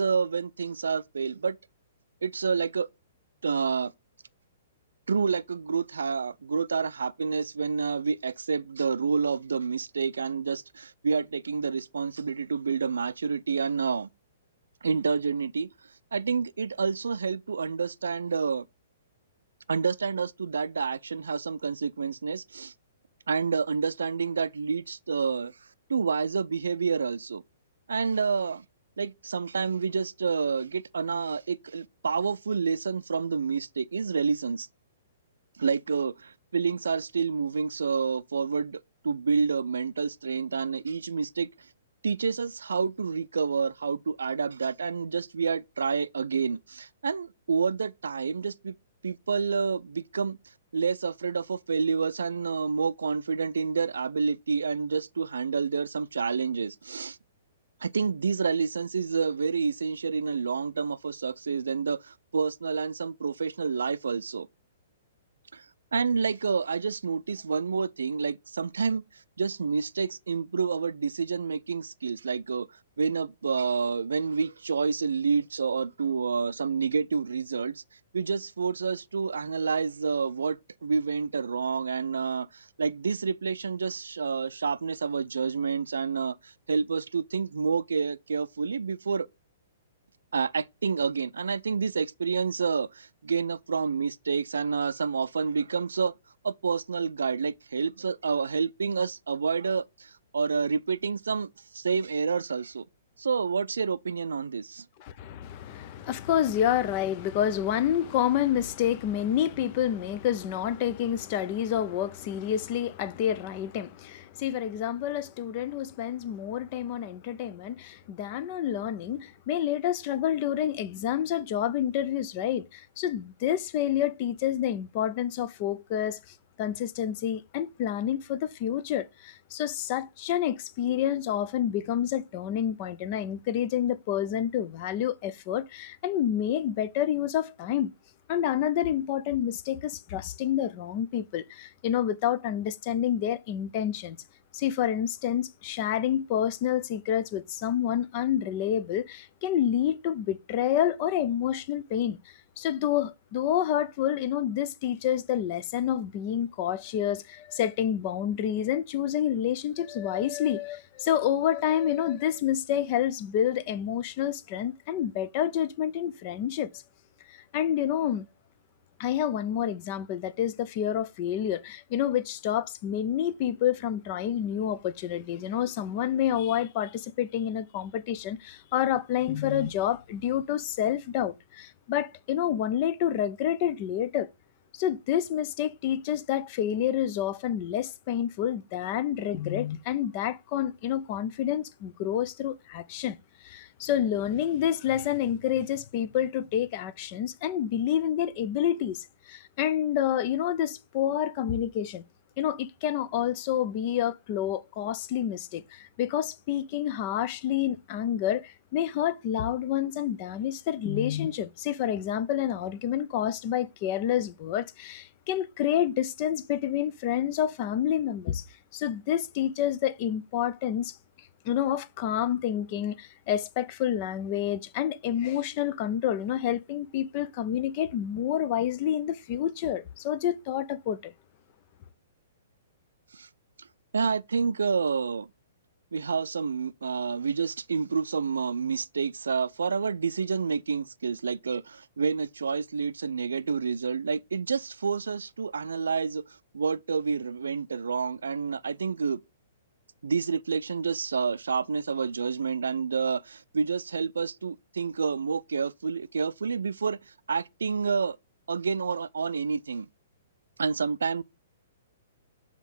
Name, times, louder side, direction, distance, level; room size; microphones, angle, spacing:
voice 1, 0.0-1.6 2.2-2.9 3.4-3.9 5.1-14.1 14.8-15.7 16.1-18.7 19.7-22.7 23.3-25.5 25.9-27.4 27.9-28.6 29.0-34.7 35.6-41.5 42.0-48.8 49.0-50.4 50.7-57.2 57.8-64.5 65.5-65.7 65.9-69.0 69.4-72.7 73.0-77.8 78.1-89.3 90.3-96.1 96.4-102.8 103.2-104.8 233.1-233.3 233.9-235.3 235.9-246.2 246.5-249.2 250.0-257.0 257.3-258.2 258.5-259.9 260.6-261.2, right 5 dB, 75° right, 0.4 m, -28 dB
voice 2, 105.0-126.2 126.6-137.9 138.3-144.2 144.5-152.2 152.6-166.7 167.3-168.2 169.0-184.3 184.7-193.2 193.4-199.0 199.3-202.0 202.4-218.4 218.7-221.0 221.4-231.1, left 10 dB, 40° left, 0.7 m, -28 dB
7.3 x 3.7 x 5.4 m
figure-of-eight pair, 120°, 0 cm